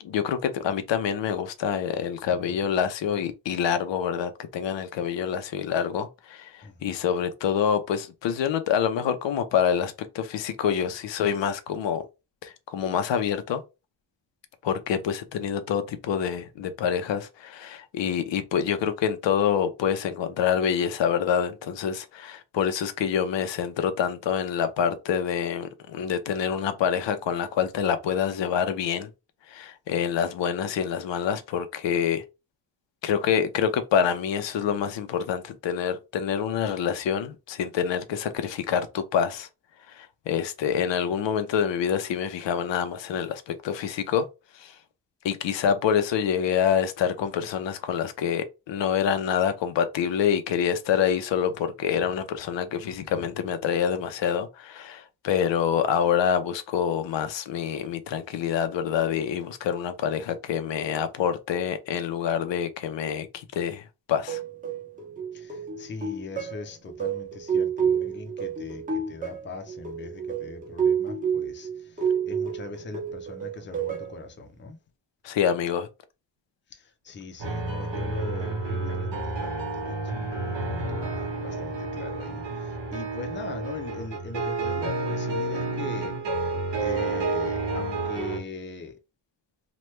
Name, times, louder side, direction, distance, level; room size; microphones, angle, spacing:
voice 1, 0.0-12.1 12.4-13.6 14.6-29.1 29.5-32.2 33.0-39.5 39.9-44.3 44.5-44.7 45.2-64.4 75.2-75.9, left 8 dB, 90° left, 0.6 m, -26 dB
sound 1, 64.3-74.2, right 7 dB, 20° right, 0.6 m, -29 dB
voice 2, 65.3-74.8 76.7-86.1 86.8-89.0, left 3 dB, 30° left, 0.5 m, -40 dB
sound 2, 77.4-88.4, right 3 dB, 85° right, 1.2 m, -30 dB
3.1 x 2.1 x 3.1 m
wide cardioid pair, 180°, 42 cm